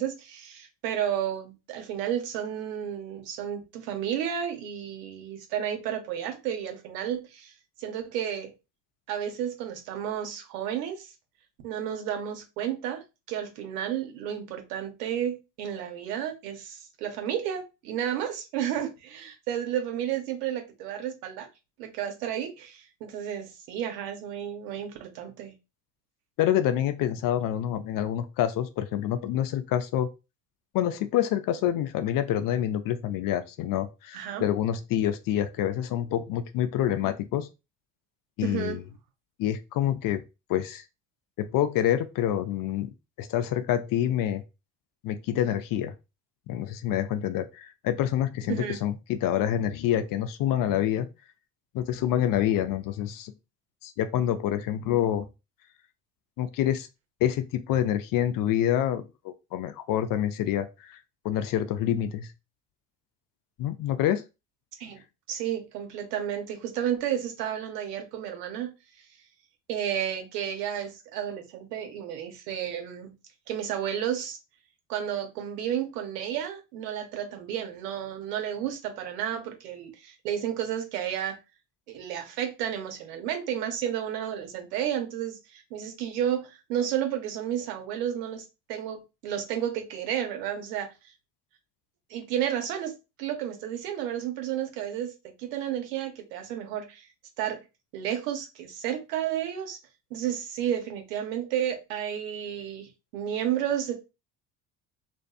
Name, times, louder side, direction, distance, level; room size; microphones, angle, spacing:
voice 1, 0.0-7.5 7.8-8.5 9.1-11.1 11.6-21.5 21.8-25.5 34.1-34.4 38.4-38.8 48.5-48.8 64.8-65.0 65.3-68.7 69.7-73.1 73.5-74.4 74.9-81.4 81.9-90.9 92.1-92.9 93.2-97.1 97.4-97.6 97.9-99.8 100.1-104.0, right 10 dB, 75° right, 0.8 m, -32 dB
voice 2, 26.4-30.1 30.7-37.5 38.4-38.8 39.4-40.2 40.5-40.8 41.4-42.9 43.2-44.4 45.0-45.9 46.5-51.1 51.7-53.3 53.8-55.3 56.4-56.9 57.2-61.0 61.2-62.3 63.6-64.2, left 11 dB, 45° left, 0.4 m, -27 dB
2.6 x 2.4 x 2.3 m
hypercardioid pair, 55°, 50 cm